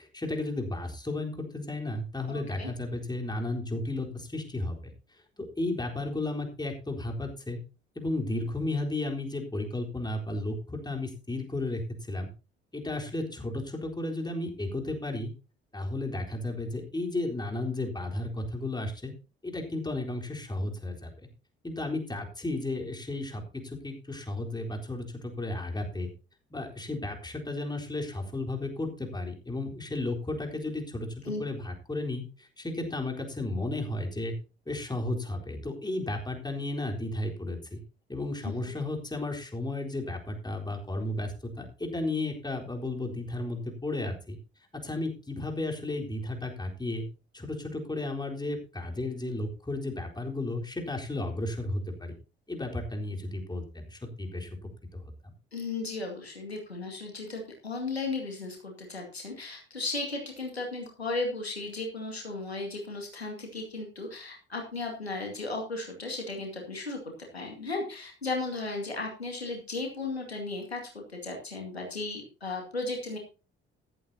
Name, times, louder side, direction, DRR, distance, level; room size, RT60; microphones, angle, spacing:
voice 1, 0.0-4.8 5.1-7.6 8.0-12.3 12.7-15.3 15.7-19.1 19.4-21.1 21.6-26.1 26.5-34.3 34.7-37.8 38.1-44.4 44.8-47.0 47.3-52.1 52.5-55.0, left 2 dB, 15° left, 1 dB, 4.0 m, -33 dB
voice 2, 2.3-2.7 31.3-31.4 55.5-67.0 67.3-73.2, left 3 dB, 90° left, 1 dB, 2.3 m, -35 dB
14.0 x 12.5 x 2.8 m, 0.32 s
figure-of-eight pair, 50°, 31 cm